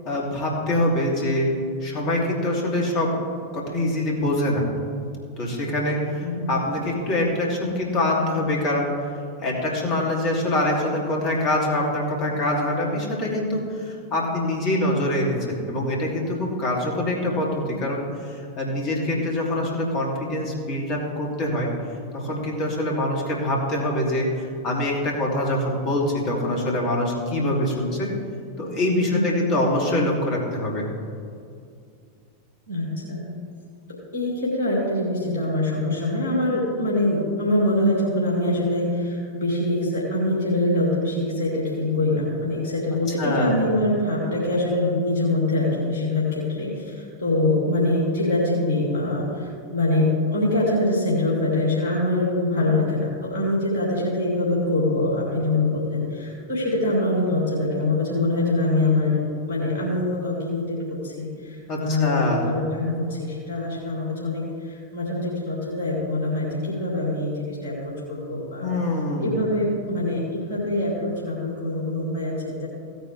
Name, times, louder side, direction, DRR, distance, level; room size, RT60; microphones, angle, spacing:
voice 1, 0.0-1.5 1.8-3.1 3.5-4.7 5.4-9.1 9.4-21.7 22.1-28.1 28.6-30.9 43.2-43.5 61.7-62.4 68.6-69.4, left 1 dB, 40° left, -1 dB, 2.8 m, -24 dB
voice 2, 6.1-6.4 29.1-29.5 32.7-33.3 34.1-59.2 59.5-68.7 69.2-72.7, left 2 dB, 90° right, -6 dB, 2.5 m, -24 dB
16.0 x 9.3 x 3.4 m, 2.4 s
figure-of-eight pair, 90°, 0 cm